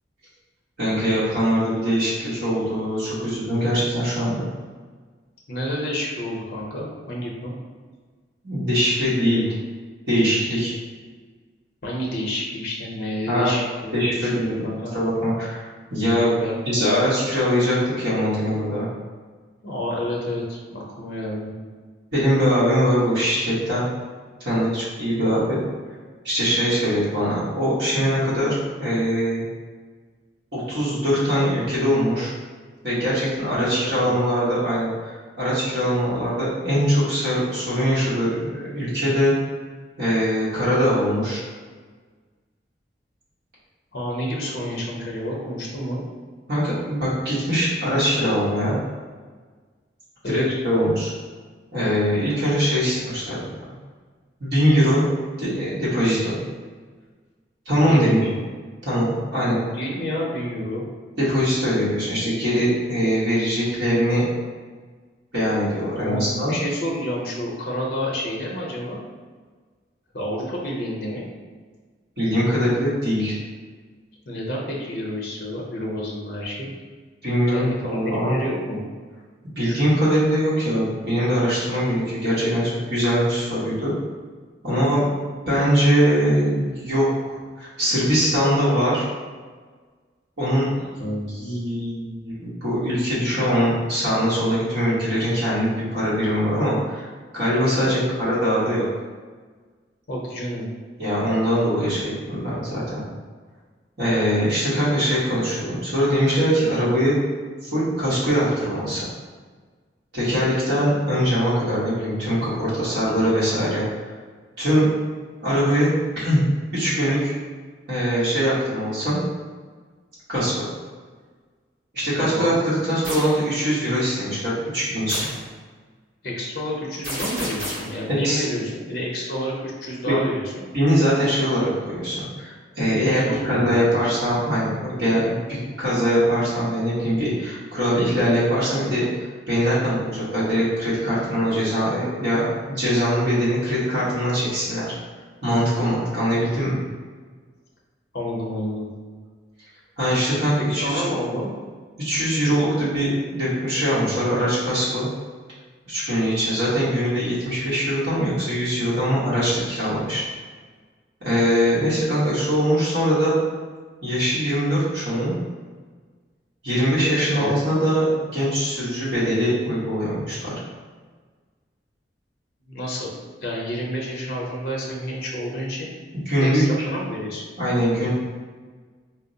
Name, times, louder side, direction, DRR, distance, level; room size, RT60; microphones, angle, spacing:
voice 1, 0.8-4.5 8.4-9.5 10.1-10.7 13.3-13.6 13.9-14.5 14.9-16.4 16.7-18.9 22.1-23.8 24.4-25.6 26.2-28.5 28.7-29.5 30.5-32.3 32.8-39.3 40.0-41.4 46.5-48.8 50.3-51.1 51.7-53.4 54.4-55.1 55.4-56.3 57.6-58.3 58.8-59.6 61.2-64.3 65.3-66.5 72.2-73.4 77.2-78.4 79.6-83.9 84.6-89.1 90.4-90.9 91.4-97.0 97.3-98.8 101.0-103.0 104.0-107.1 107.6-109.0 110.1-113.8 114.6-114.9 115.4-116.4 116.7-117.3 117.9-119.2 120.3-120.7 121.9-125.2 128.1-128.4 130.1-130.2 130.7-135.4 135.8-144.9 145.4-146.8 150.0-151.0 152.0-155.1 155.9-160.2 161.2-163.3 164.0-165.3 166.6-170.5 176.1-176.6 177.6-178.1, equal, 70° right, -9 dB, 1.1 m, -22 dB
voice 2, 5.5-7.5 11.8-14.9 16.1-17.0 19.6-21.5 33.6-34.1 43.9-46.0 50.2-50.4 57.9-58.4 59.7-60.9 66.0-69.0 70.1-71.3 74.3-76.7 77.5-78.8 91.0-91.4 97.8-98.0 100.1-100.7 122.2-122.5 126.2-130.6 133.2-134.0 148.1-148.9 150.6-151.5 167.3-167.6 172.7-173.1 173.4-175.9 176.3-177.4, equal, 55° left, -3 dB, 0.6 m, -29 dB
sound 1, 123.0-123.4 125.1-125.5 127.0-128.0, equal, 50° right, 1.1 m, -30 dB
4.3 x 2.0 x 2.6 m, 1.5 s
head